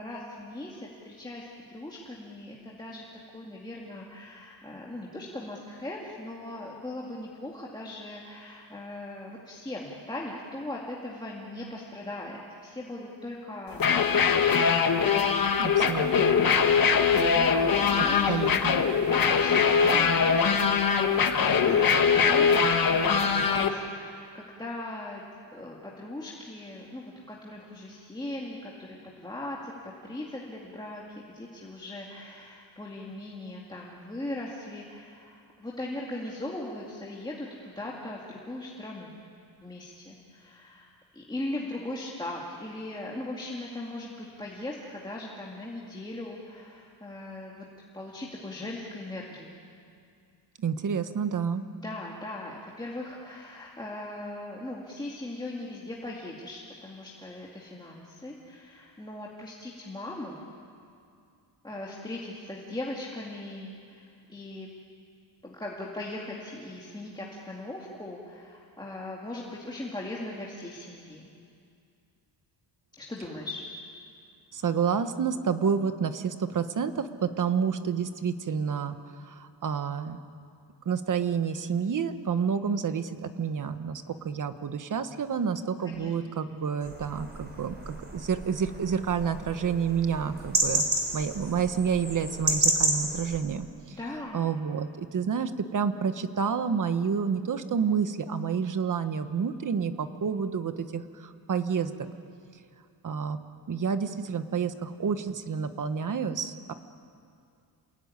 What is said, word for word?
Раз в месяц, встречаясь с подружками, это даже такой, наверно, э, ну, не то что must have, но было бы неплохо даже, э, вот всем, да, никто от этого не пострадает. Все будут только Абсолютно. когда э, подружки, ну вот у которых уже семьи, которые по двадцать, по тридцать лет в браке, дети уже более-менее там выросли, вот они организовываются и едут куда-то в другую страну вместе. Или в другой штат, или, ну, в общем, это может быть поездка даже там на неделю, э, вот получить такой женской энергии. Интересно, да. Да, да. Во-первых, э, ну, всей семьей не везде поедешь, потому что это финансы. Но отпустить маму, э, встретиться с девочками и как бы поехать и сменить обстановку, э, может быть очень полезно для всей семьи. Что думаешь? Согласна с тобой вот на все сто процентов, потому что действительно а, настроение семьи во многом зависит от меня. Насколько я буду счастлива, настолько будет Конечно. как бы, да, как бы как зер- зер- зеркальное отражение меня, как бы моя, моя семья является моим зеркальным отражением. Да, А, Вот. И ты знаешь, ты прям прочитала мои не то что мысли, а мои желания внутренние по поводу вот этих поездок. А, Я действительно в поездках очень сильно наполняюсь, а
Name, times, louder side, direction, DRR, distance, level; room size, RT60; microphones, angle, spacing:
voice 1, 0.0-3.1 3.3-14.4 17.2-18.4 19.1-25.2 25.5-39.2 39.6-47.7 47.9-49.6 51.8-60.4 61.6-64.7 65.4-71.3 72.9-73.6 85.8-86.1 94.0-94.5, left 1 dB, 10° left, -4 dB, 2.2 m, -39 dB
sound 1, 13.7-23.7, left 6 dB, 50° left, 1.6 m, -22 dB
voice 2, 15.6-16.4 18.3-18.8 19.8-19.9 50.6-51.7 74.5-79.0 79.2-80.2 80.8-90.8 91.1-94.0 94.3-101.9 103.0-103.4 103.7-106.7, right 6 dB, 45° right, 10 dB, 1.3 m, -29 dB
sound 2, 86.8-93.4, right 2 dB, 25° right, 4.0 m, -30 dB
27.5 x 21.5 x 9.7 m, 2.4 s
wide cardioid pair, 175°, 43 cm